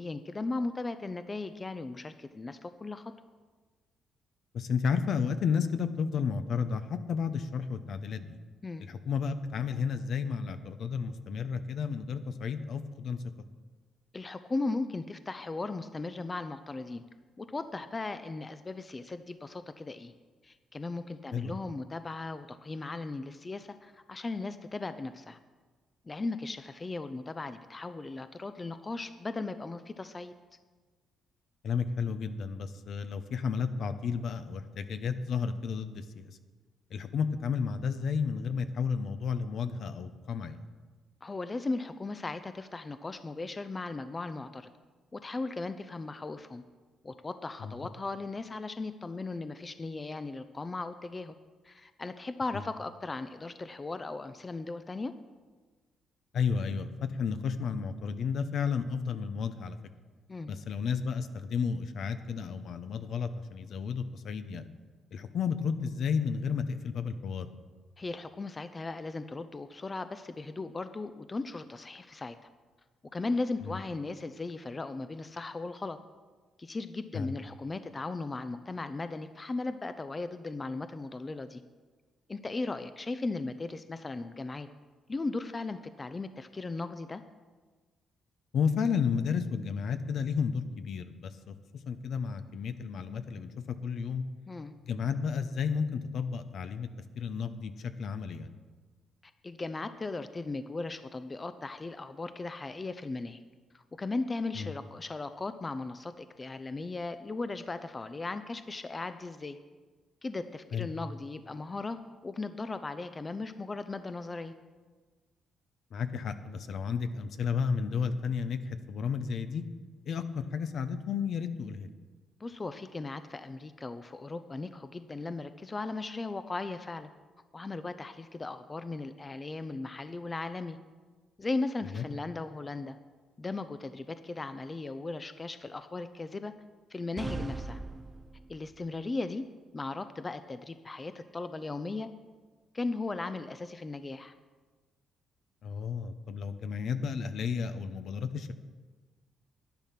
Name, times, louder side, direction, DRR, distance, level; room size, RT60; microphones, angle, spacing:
voice 1, 0.0-3.1 8.6-8.8 14.1-17.0 17.4-20.1 20.4-25.4 26.1-30.3 41.2-44.7 45.1-46.6 47.0-51.4 51.6-55.1 60.3-60.5 68.0-72.4 73.1-76.0 76.6-81.6 82.3-84.7 85.1-87.2 94.5-94.7 99.4-103.4 103.7-109.6 110.2-112.0 112.2-114.5 122.4-127.1 127.5-130.8 131.4-133.0 133.4-136.5 136.9-137.8 138.5-139.4 139.7-142.1 142.7-144.3, left 3 dB, 25° left, 11 dB, 0.6 m, -37 dB
voice 2, 4.5-8.4 8.8-13.2 21.3-21.6 31.6-36.4 36.9-40.6 47.6-47.7 52.5-52.6 56.3-59.8 60.5-64.7 65.1-67.5 73.6-73.8 77.1-77.3 88.5-94.2 94.8-96.9 97.2-98.5 104.6-104.7 110.7-110.9 115.9-119.6 120.1-121.9 131.9-132.1 145.6-148.5, left 6 dB, 65° left, 10 dB, 0.9 m, -32 dB
sound 1, 137.2-138.8, right 3 dB, 20° right, 0.6 m, -39 dB
10.5 x 10.5 x 5.9 m, 1.4 s
cardioid pair, 90°, 0 cm